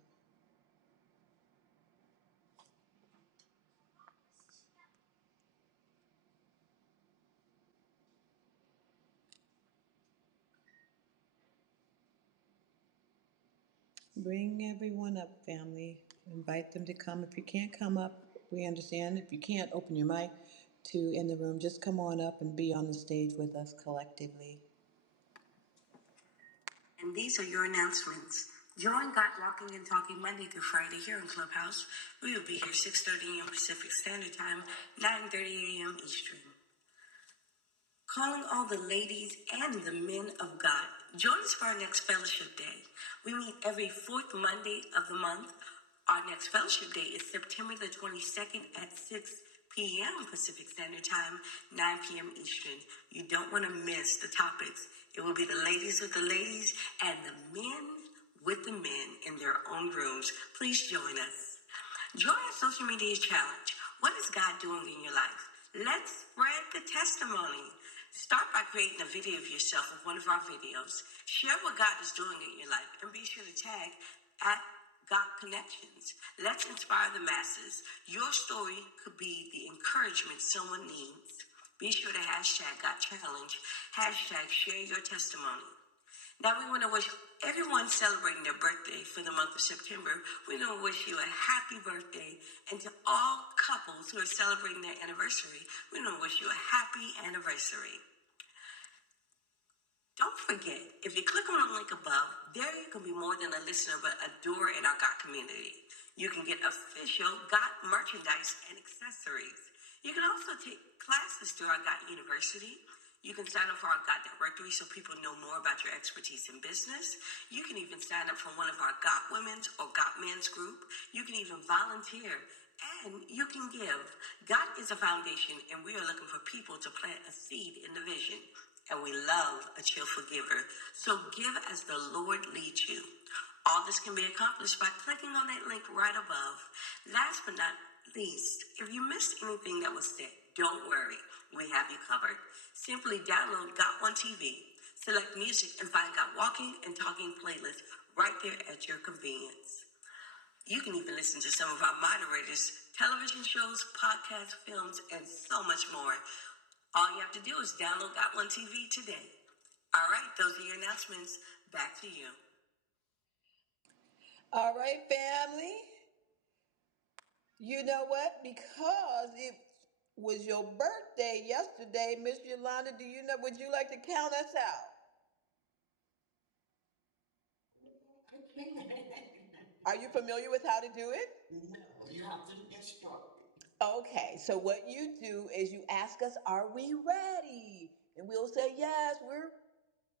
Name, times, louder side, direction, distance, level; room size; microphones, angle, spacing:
voice 1, 14.2-16.0 16.3-18.2 18.5-24.6 26.4-26.6 164.2-166.0 167.6-169.6 170.2-174.9 179.8-181.3 183.8-187.9 188.2-189.5, right 10 dB, 80° right, 1.7 m, -37 dB
voice 2, 27.0-36.5 37.0-37.2 38.1-45.8 46.1-58.1 58.4-61.3 61.7-74.6 75.1-81.2 81.5-85.7 86.1-98.0 98.5-98.9 100.2-113.0 113.2-137.8 138.1-156.6 156.9-159.3 159.9-162.4, left 4 dB, 60° left, 2.2 m, -36 dB
voice 3, 177.8-179.7 181.5-183.2, right 1 dB, 10° right, 3.8 m, -48 dB
29.0 x 16.5 x 8.3 m
omnidirectional pair, 2.0 m